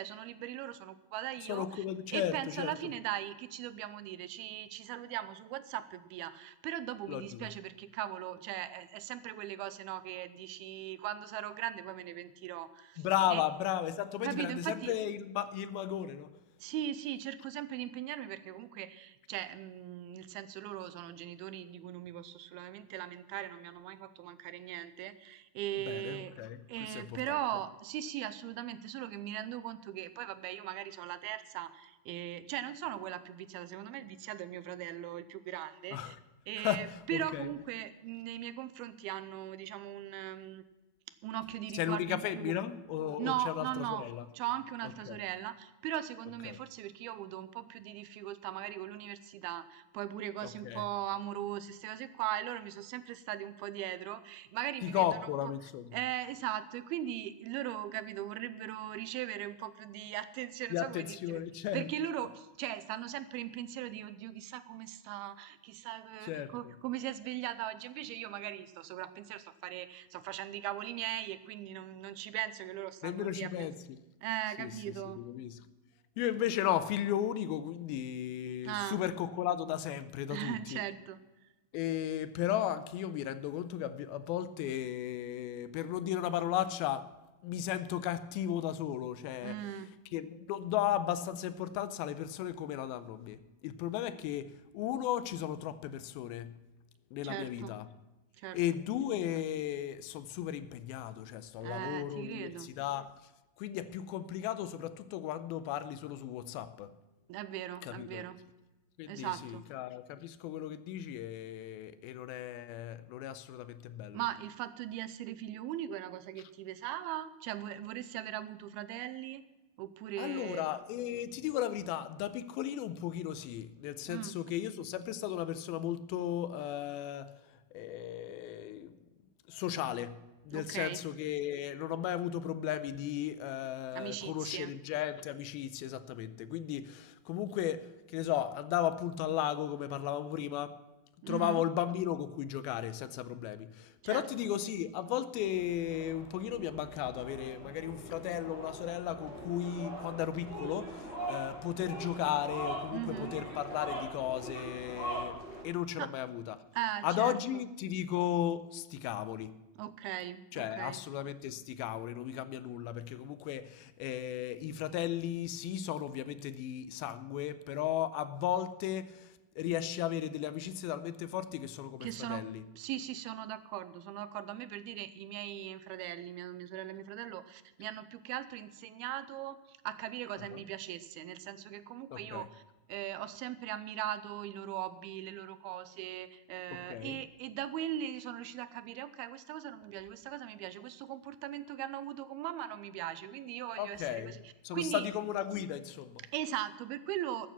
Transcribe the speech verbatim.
sono liberi loro, sono occupata Sono io occupato, e certo, penso alla certo. fine, dai, che ci dobbiamo dire? Ci, ci salutiamo su WhatsApp e via. Però dopo mi Logico. dispiace perché cavolo, cioè è, è sempre quelle cose, no, che dici quando sarò grande poi me ne pentirò. Brava, E brava, esatto. Poi ti capito? prende sempre Infatti il, ma- il vagone, no? sì, sì, cerco sempre di impegnarmi perché comunque, cioè, mh, nel senso loro sono genitori di cui non mi posso assolutamente lamentare, non mi hanno mai fatto mancare niente, Bene, e, ok, questo è e importante. però sì, sì, assolutamente, solo che mi rendo conto che poi vabbè, io magari sono la terza, e, cioè non sono quella più viziata, secondo me il viziato è mio fratello, il più grande, e, però Ok. comunque mh, nei miei confronti hanno, diciamo, un, um, un occhio di Sei riguardo l'unica in più. femmina o, o c'è No, no, un'altra no, sorella? c'ho anche un'altra Ok, sorella, però secondo me, ok, forse perché io ho avuto un po' più di difficoltà magari con l'università, poi pure cose un ok. po' amorose, queste cose qua, e loro mi sono sempre stati un po' dietro, magari Ti mi vedono un coccolano, po'... insomma, Eh, esatto, e quindi loro, capito, vorrebbero ricevere un po' più di attenzione, di non so come dirti, attenzione, perché certo, loro, cioè, stanno sempre in pensiero di, oddio, chissà come sta, chissà eh, co- certo. come si è svegliata oggi, invece io magari sto sopra a pensiero, sto, a fare, sto facendo i cavoli miei e quindi non, non ci penso che loro stanno Nemmeno lì ci a pensare. pensi. Eh, Sì, sì, sì, ti capito? capisco. Io invece no, figlio unico, quindi Ah, super coccolato da sempre, da tutti. certo. E però anche io mi rendo conto che a vi- a volte, per non dire una parolaccia, mi sento cattivo da solo, cioè Mm, che non do abbastanza importanza alle persone come la danno a me. Il problema è che uno, ci sono troppe persone nella mia certo, vita certo. e due, sono super impegnato, cioè sto al Eh, lavoro, ti credo. all'università, quindi è più complicato soprattutto quando parli solo su WhatsApp, È vero, è capito? vero. Quindi sì, Esatto. ca- capisco quello che dici e, e non è, non è assolutamente bello. Ma il fatto di essere figlio unico è una cosa che ti pesava? Cioè, vo- vorresti aver avuto fratelli? Oppure... Allora, eh, ti dico la verità, da piccolino un pochino sì, nel senso Mm, che io sono sempre stata una persona molto eh, eh, sociale, nel ok. senso che non ho mai avuto problemi di eh, conoscere Amicizie. gente, amicizie, esattamente. Quindi comunque, che ne so, andavo appunto al lago, come parlavamo prima, trovavo il Mhm, bambino con cui giocare senza problemi. Però ti certo. dico sì, a volte un pochino mi è mancato avere magari un fratello o una sorella con cui, quando ero piccolo, eh, poter giocare o comunque poter Mhm. parlare di cose e non ce l'ho No. mai avuta. Eh, Ad certo. oggi ti dico sti cavoli. Ok, Cioè, ok. assolutamente sti cavoli, non mi cambia nulla, perché comunque eh, i fratelli sì, sono ovviamente di sangue, però a volte riesci a avere delle amicizie talmente forti che sono come Che sono, fratelli. sì, sì, sono d'accordo, sono d'accordo. A me per dire i miei fratelli, mia, mia sorella e mio fratello, mi hanno più che altro insegnato a capire cosa Ah, mi piacesse, nel senso che comunque Ok, io eh, ho sempre ammirato i loro hobby, le loro cose eh, ok, e, e da quelle sono riuscita a capire, ok, questa cosa non mi piace, questa cosa mi piace, questo comportamento che hanno avuto con mamma non mi piace, quindi io voglio essere così. ok. Sono stati Quindi come una guida, insomma. esatto, per quello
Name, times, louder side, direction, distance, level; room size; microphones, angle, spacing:
voice 1, 0.0-1.8 2.1-13.4 14.2-14.9 16.6-26.4 26.7-36.2 36.5-40.6 41.2-42.5 43.2-44.1 44.3-55.1 55.9-61.4 61.7-73.7 74.2-75.2 78.6-79.1 80.3-81.2 89.4-89.9 97.2-97.8 98.4-98.6 101.6-102.7 107.3-108.4 109.1-109.6 114.1-119.4 119.8-120.6 124.1-124.4 130.5-131.0 133.9-134.7 141.2-141.6 144.0-144.2 152.9-153.4 156.0-156.1 156.7-157.6 159.8-161.0 172.0-172.5 172.7-182.6 182.9-194.4 194.7-195.1 196.3-197.5, right 13 dB, 90° right, 2.6 m, -39 dB
voice 2, 1.5-2.7 7.1-7.5 13.0-16.3 25.9-27.4 35.9-36.2 36.6-37.5 41.7-44.3 45.1-45.2 46.5-46.6 50.6-50.8 54.8-56.0 60.7-61.9 66.2-66.7 73.0-74.0 74.6-74.7 75.2-75.6 76.2-80.8 81.7-87.1 87.4-89.6 90.1-96.6 97.1-97.9 98.5-103.1 103.6-106.9 107.8-108.2 109.0-114.2 120.2-127.4 127.7-129.0 129.5-140.8 141.3-156.6 157.0-159.6 160.5-172.6 180.4-180.6 182.1-182.5 186.9-187.2 193.8-194.3 194.6-196.2, left 11 dB, 85° left, 2.4 m, -35 dB
sound 1, 145.4-155.6, right 1 dB, 25° left, 5.4 m, -42 dB
13.5 x 9.3 x 5.9 m
omnidirectional pair, 4.4 m